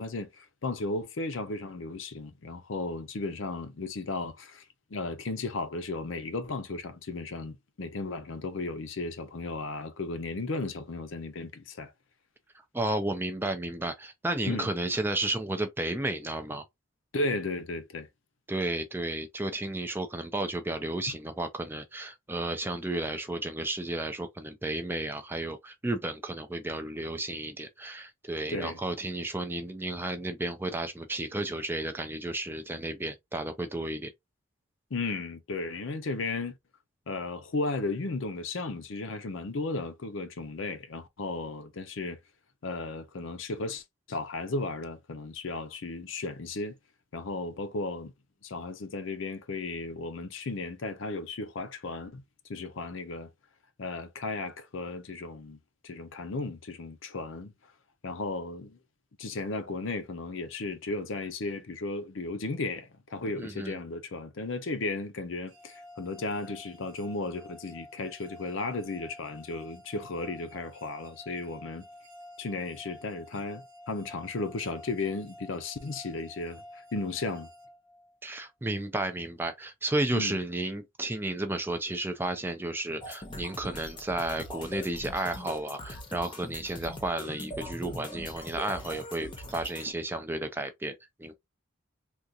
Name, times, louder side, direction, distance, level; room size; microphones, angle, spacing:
voice 1, 0.0-4.6 4.9-11.9 14.4-14.7 17.1-18.1 21.1-21.2 28.5-28.8 34.9-36.6 37.1-42.2 42.6-46.8 47.1-48.1 48.4-52.2 52.5-53.3 53.8-55.6 55.8-57.5 58.0-58.8 59.2-71.9 72.4-77.5 80.1-80.4, left 3 dB, 70° left, 0.6 m, -35 dB
voice 2, 12.7-16.6 18.5-34.1 63.4-63.8 78.2-91.3, right 2 dB, 10° right, 0.4 m, -33 dB
sound 1, 65.5-78.5, left 1 dB, 80° right, 0.9 m, -50 dB
sound 2, 83.0-89.9, left 1 dB, 25° left, 0.7 m, -41 dB
3.6 x 2.4 x 2.7 m
head